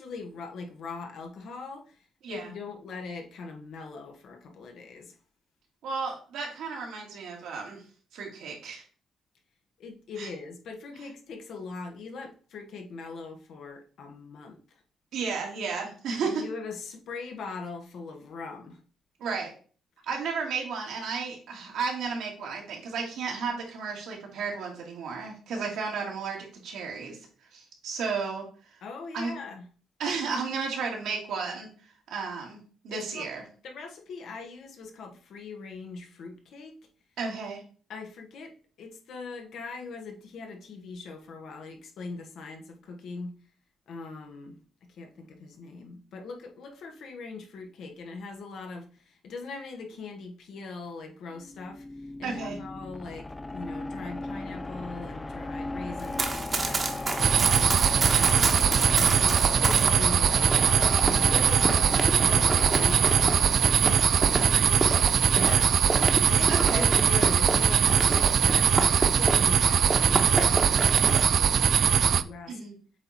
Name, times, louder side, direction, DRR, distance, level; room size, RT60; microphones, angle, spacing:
voice 1, 0.0-2.0 2.3-5.1 9.8-14.6 16.2-18.8 28.8-29.6 32.9-33.3 33.6-36.8 37.9-43.3 43.9-44.6 44.9-57.0 58.1-60.6 61.0-63.7 64.0-65.8 66.2-72.6, left 4 dB, 75° left, 3 dB, 1.3 m, -41 dB
voice 2, 5.8-7.8 8.1-8.8 10.2-10.3 15.1-16.4 19.2-19.5 20.1-27.2 27.5-28.4 29.1-29.3 30.0-31.7 32.1-32.6 32.8-33.4 37.2-37.6 52.2-52.6 64.3-65.1 66.5-66.9 72.5-72.8, right 5 dB, 85° right, 0 dB, 1.9 m, -33 dB
sound 1, 51.3-64.5, left 2 dB, 20° left, 0.4 m, -37 dB
Run, 56.0-60.0 60.5-69.6 69.9-71.3, right 3 dB, 35° right, 1.1 m, -31 dB
sound 2, 57.2-72.2, right 7 dB, 60° right, 0.3 m, -22 dB
7.8 x 3.1 x 4.1 m, 0.41 s
cardioid pair, 85°, 0 cm